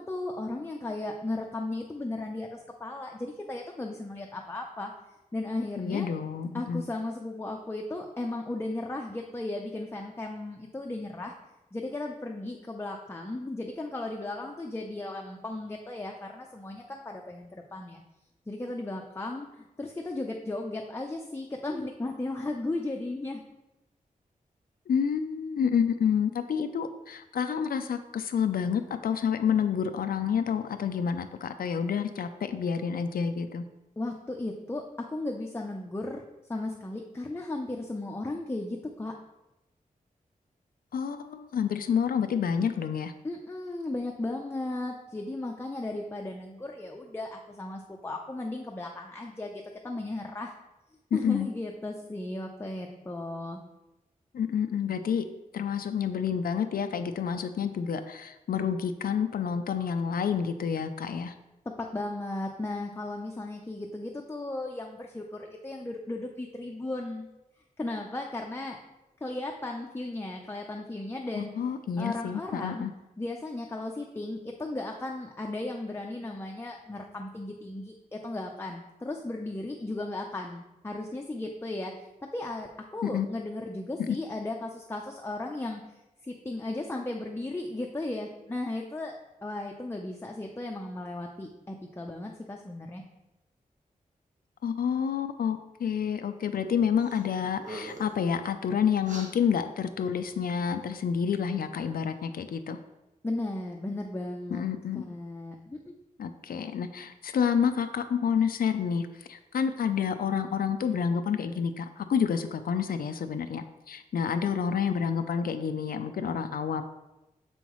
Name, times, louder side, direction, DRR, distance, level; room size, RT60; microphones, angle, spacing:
voice 1, 0.0-4.9 5.3-6.1 6.5-11.3 11.7-18.0 18.5-23.4 34.0-36.2 36.5-39.1 43.2-50.5 51.1-53.6 61.8-67.3 67.8-68.8 69.2-72.9 73.2-81.9 82.3-85.8 86.2-89.2 89.4-93.0 103.2-104.6 104.9-105.8, left 2 dB, 15° left, 1 dB, 0.5 m, -35 dB
voice 2, 5.8-6.8 24.9-33.6 40.9-43.1 51.1-51.5 54.3-55.3 55.5-61.3 71.4-72.9 83.0-83.3 84.0-84.2 94.6-102.8 104.5-105.1 106.2-116.8, left 7 dB, 85° left, 8 dB, 0.4 m, -29 dB
sound 1, 97.0-97.2 97.5-98.2 99.0-99.3, right 2 dB, 60° right, 1.2 m, -42 dB
6.9 x 5.5 x 3.1 m, 0.97 s
wide cardioid pair, 105°, 15 cm